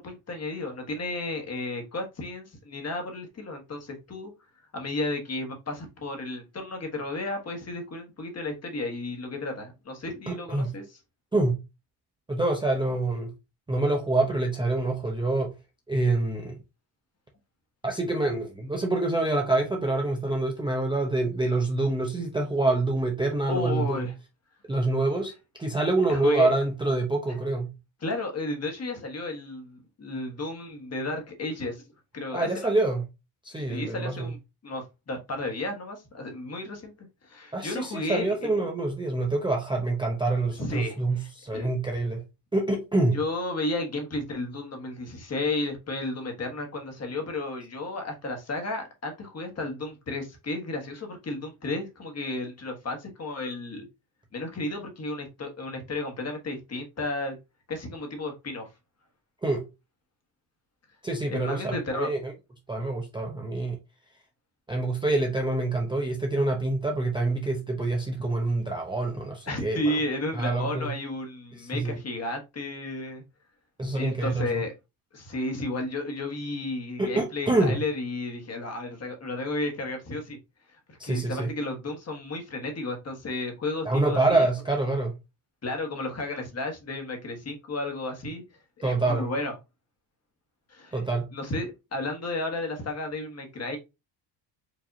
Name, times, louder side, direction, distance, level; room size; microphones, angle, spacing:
voice 1, 0.0-4.3 4.7-11.0 23.5-24.1 26.1-26.5 27.3-27.4 28.0-31.8 32.1-32.5 33.7-34.4 34.6-38.5 40.6-41.7 43.1-53.9 54.3-57.4 57.7-58.7 61.3-62.1 69.5-73.2 73.9-74.7 75.1-80.4 80.7-84.5 85.6-88.4 88.8-89.5 90.7-91.0 91.3-93.8, left 2 dB, 30° left, 1.4 m, -33 dB
voice 2, 10.3-10.7 11.3-11.6 12.3-13.3 13.7-15.5 15.9-16.6 17.8-24.1 24.7-25.3 25.6-27.7 32.3-33.0 33.4-34.3 37.5-42.2 42.5-43.2 59.4-59.7 61.0-62.3 62.7-63.8 64.7-70.0 70.3-70.9 71.5-72.0 73.8-74.6 77.0-77.8 81.0-81.5 83.8-85.1 88.8-89.3 90.9-91.3, right 2 dB, 10° right, 0.6 m, -26 dB
4.9 x 2.7 x 2.6 m
cardioid pair, 105°, 49 cm